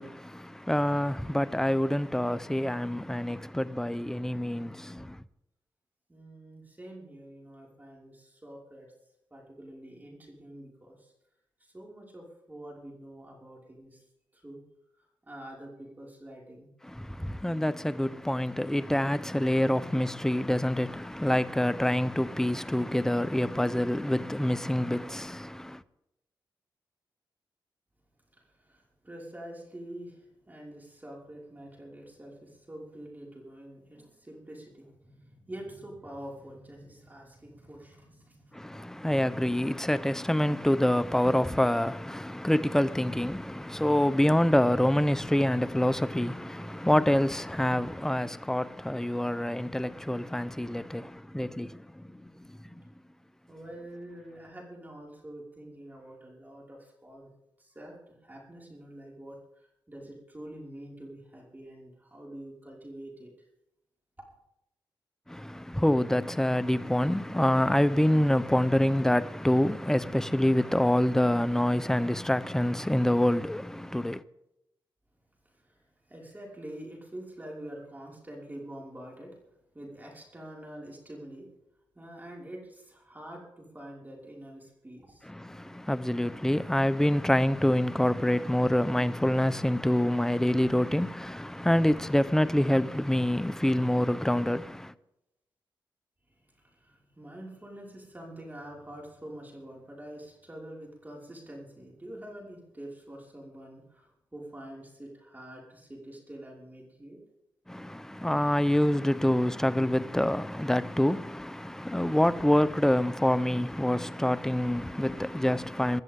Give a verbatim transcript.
Uh, but I wouldn't uh, say I'm an expert by any means. Mm, same here, you know, I find Socrates particularly intriguing because so much of what we know about him is through uh, other people's writing. Uh, that's a good point. It adds a layer of mystery, doesn't it? Like uh, trying to piece together a puzzle with missing bits. Precisely, and the Socrates method itself is so brilliant, you know, in its simplicity, yet so powerful, just is asking questions. I agree. It's a testament to the power of uh, critical thinking. So, beyond uh, Roman history and philosophy, what else have uh, caught uh, your uh, intellectual fancy lately? lately? Well, I have been also thinking about a lot of concept happiness, you know, like what does it truly mean to be happy and how do you cultivate it? Oh, that's a deep one. Uh, I've been uh, pondering that too, especially with all the noise and distractions in the world today. Exactly, it feels like we are constantly bombarded with external stimuli, uh, and it's hard to find that inner peace. Absolutely. I've been trying to incorporate more uh, mindfulness into my daily routine, and it's definitely helped me feel more grounded. Mindfulness is something I have heard so much about, but I struggle with consistency. Do you have any tips for someone who finds it hard to sit still and meditate? I used to struggle with uh, that too. Uh, what worked um, for me was starting with just five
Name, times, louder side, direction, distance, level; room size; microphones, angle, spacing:
voice 1, 0.0-5.2 16.8-25.8 38.5-52.8 65.3-74.2 85.2-94.9 107.7-116.0, left 1 dB, 5° left, 0.8 m, -26 dB
voice 2, 6.1-8.9 9.3-11.1 11.6-14.0 14.3-14.6 15.0-16.7 28.3-38.8 53.5-57.3 57.6-63.3 75.5-79.4 79.7-81.5 81.9-85.3 96.3-107.2, right 1 dB, 20° right, 5.6 m, -46 dB
22.5 x 14.0 x 3.8 m
cardioid pair, 60°, 8 cm